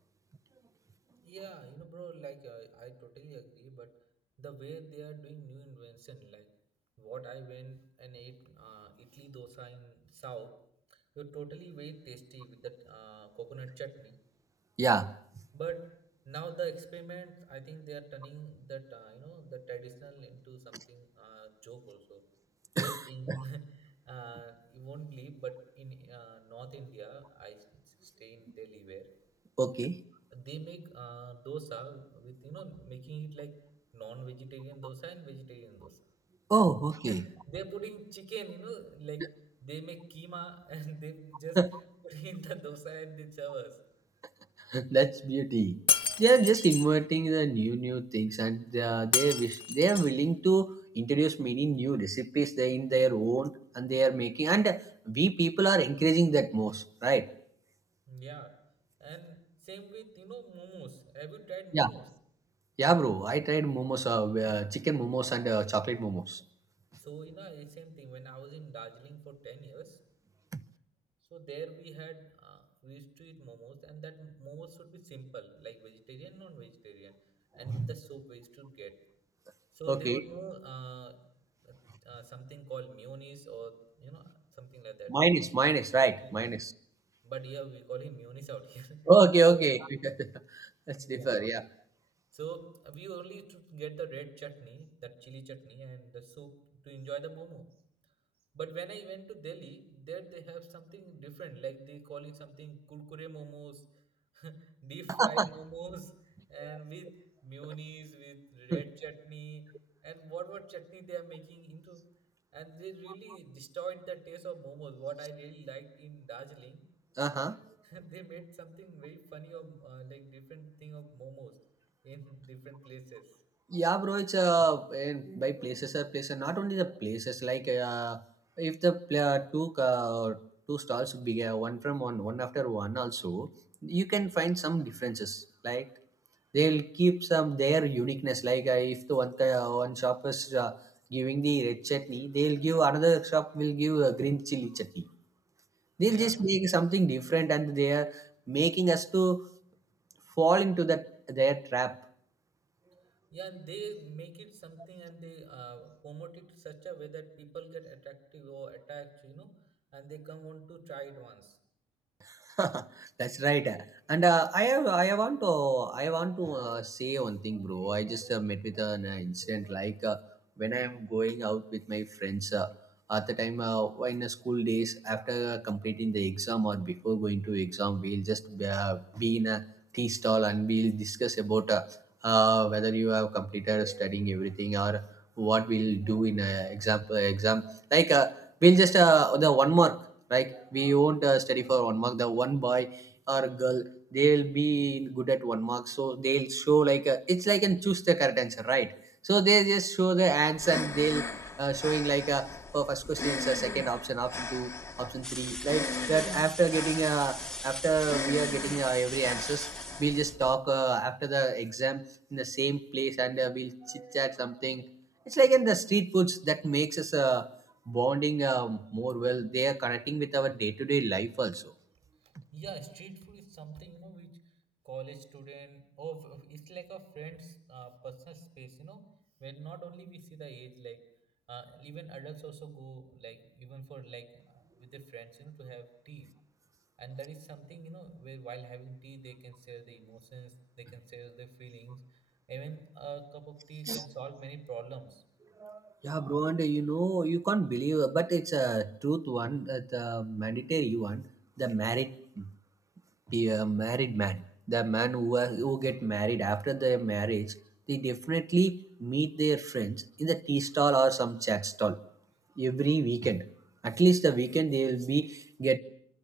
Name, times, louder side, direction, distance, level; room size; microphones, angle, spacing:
voice 1, 1.2-3.9 4.4-6.5 7.0-10.5 10.9-14.2 15.5-15.9 16.2-22.2 22.7-29.1 30.3-33.5 33.9-36.0 37.0-39.3 39.6-41.6 42.0-43.8 58.1-58.5 59.0-62.0 67.0-70.0 71.3-77.1 77.5-78.9 79.7-81.2 81.6-81.7 82.0-85.1 86.2-86.5 87.2-89.0 89.5-89.7 91.0-91.3 92.3-96.5 96.8-97.7 98.5-103.8 104.3-107.1 107.4-109.7 110.0-112.0 112.5-116.8 117.8-121.6 122.0-123.3 146.1-146.4 153.3-159.5 159.9-161.6 222.2-224.4 224.8-229.0 229.4-231.0 231.5-236.3 237.0-242.2 242.5-245.2, right 7 dB, 60° right, 4.2 m, -45 dB
voice 2, 14.8-15.1 22.8-23.0 29.6-30.0 36.5-37.2 41.6-41.7 44.7-45.8 46.2-57.3 61.7-61.9 62.8-66.4 70.5-70.6 77.7-77.9 79.9-80.2 85.1-86.7 89.1-89.8 90.0-91.6 105.2-105.5 108.7-108.8 117.2-117.6 123.7-128.2 128.6-130.4 130.7-133.5 133.8-135.9 136.5-140.8 141.1-145.0 146.0-149.4 150.4-152.0 162.3-170.2 170.6-172.7 173.1-179.6 179.9-181.9 182.2-185.1 185.4-190.0 190.3-198.9 199.2-201.2 201.6-204.7 205.0-209.7 210.0-214.8 215.3-217.5 217.9-221.6 243.9-244.0 245.6-251.2 251.6-252.5 253.3-254.4 254.7-257.5 257.9-262.0 262.6-263.4 263.8-265.8, right 4 dB, 25° right, 1.0 m, -28 dB
Shatter, 45.9-46.9 49.1-50.2, left 7 dB, 45° left, 1.2 m, -30 dB
sound 1, 200.6-210.5, left 3 dB, 25° left, 1.4 m, -38 dB
sound 2, 205.2-210.3, left 1 dB, 5° left, 1.0 m, -40 dB
25.5 x 24.5 x 7.5 m
cardioid pair, 105°, 12 cm